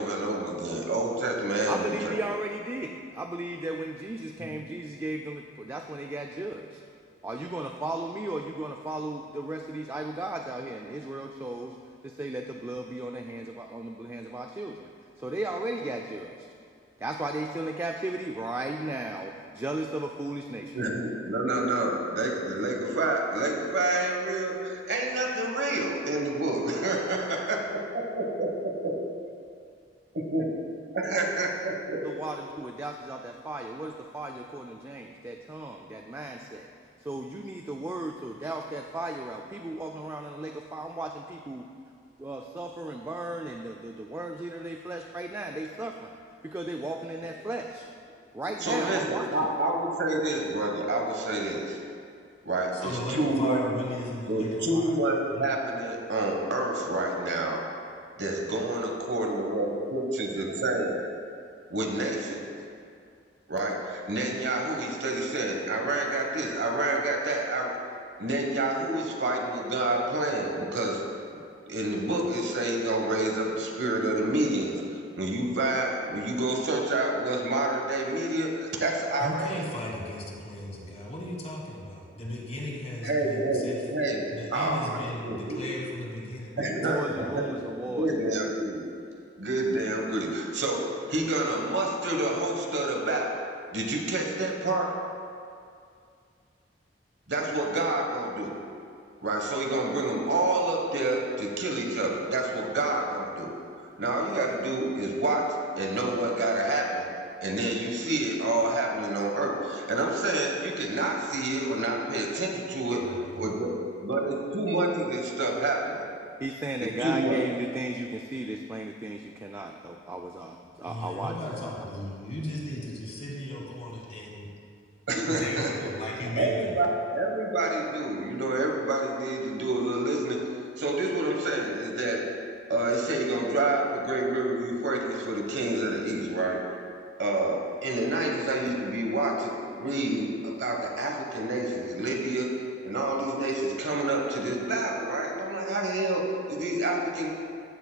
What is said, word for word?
But the Old Testament. I believe he already did. I believe that when Jesus came, Jesus gave them. That's when they got judged. Are you going to follow me, or are you going to follow the rest of these idol gods out here? And Israel chose to say, "Let the blood be on the hands of our, on the hands of our children." So they already got judged. That's why they still in captivity right now, jealous of a foolish nation. No, no, no. They, the lake of fire, lake of fire ain't real. Ain't nothing real in the book. The water to it douses out that fire. What is the fire according to James? That tongue, that mindset. So you need the word to douse that fire out. People walking around in the lake of fire. I'm watching people uh, suffer and burn, and the, the, the worms eating their flesh right now. They suffering because they walking in that flesh. Right so now. Listen, I, I would say this, brother. I would say this. Right. So there's too much, there's too much happening on earth right now that's going according to what scriptures are saying with nations. Right? Netanyahu, he steady saying, Iran got this, Iran got that. I, Netanyahu is fighting with God's plan because in the book it says he's going to raise up the spirit of the medians. When you find, when you go search out what's modern day media, that's Iran. You can't fight against the plans of God. What are you talking about? The beginning has hey, been set. Hey, the end has been declared from the beginning. Good damn good. So he gonna muster the host of the battle. Did you catch that part? That's what God gonna do. Right? So he gonna bring them all up there to kill each other. That's what God gonna do. Now all you gotta do is watch and know what gotta happen. And then you see it all happening on earth. And I'm saying you could not see it or not pay attention to it, but there's too much of this stuff happening. He's saying that God gave you the things you can see to explain the things you cannot. I was on. Uh, I, I watched it. You just need to just sit in your corner and like you made. Everybody do. You know, everybody needs to do a little listening. So this is what I'm saying is that uh, he said he's gonna drive the great river Euphrates for the kings of the east, right? Uh, in the nineties, I used to be watching, reading about the African nations, Libya, and all these nations coming up to this battle, right? How the hell do these African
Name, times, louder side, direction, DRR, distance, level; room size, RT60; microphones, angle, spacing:
voice 1, 0.0-2.2 4.4-4.5 20.7-29.0 30.1-30.5 30.9-32.0 48.6-51.8 52.4-53.6 54.3-57.6 58.2-61.0 61.7-62.5 63.5-67.8 68.2-71.0 71.3-71.4 71.7-79.7 83.0-85.7 86.6-87.5 87.9-88.9 89.4-93.4 93.7-94.9 97.3-98.6 99.2-103.5 104.0-107.1 107.4-113.7 114.0-116.1 116.8-117.4 125.1-125.8 126.4-130.4 130.8-132.2 132.7-136.6 137.2-142.5 142.8-147.3, right 2 dB, 75° right, 1 dB, 1.2 m, -28 dB
voice 2, 1.7-6.8 7.2-11.8 12.0-14.9 15.2-16.5 17.0-20.8 32.0-36.7 37.0-41.7 42.2-46.2 46.4-47.9 48.3-49.5 86.8-88.5 116.4-121.4 121.6-121.9, right 1 dB, 15° right, 3 dB, 0.3 m, -35 dB
voice 3, 52.7-55.0 79.2-83.8 84.3-87.4 113.0-113.5 120.8-124.5 125.3-126.8, left 1 dB, 40° left, -2 dB, 1.6 m, -36 dB
15.0 x 6.7 x 2.2 m, 2.3 s
head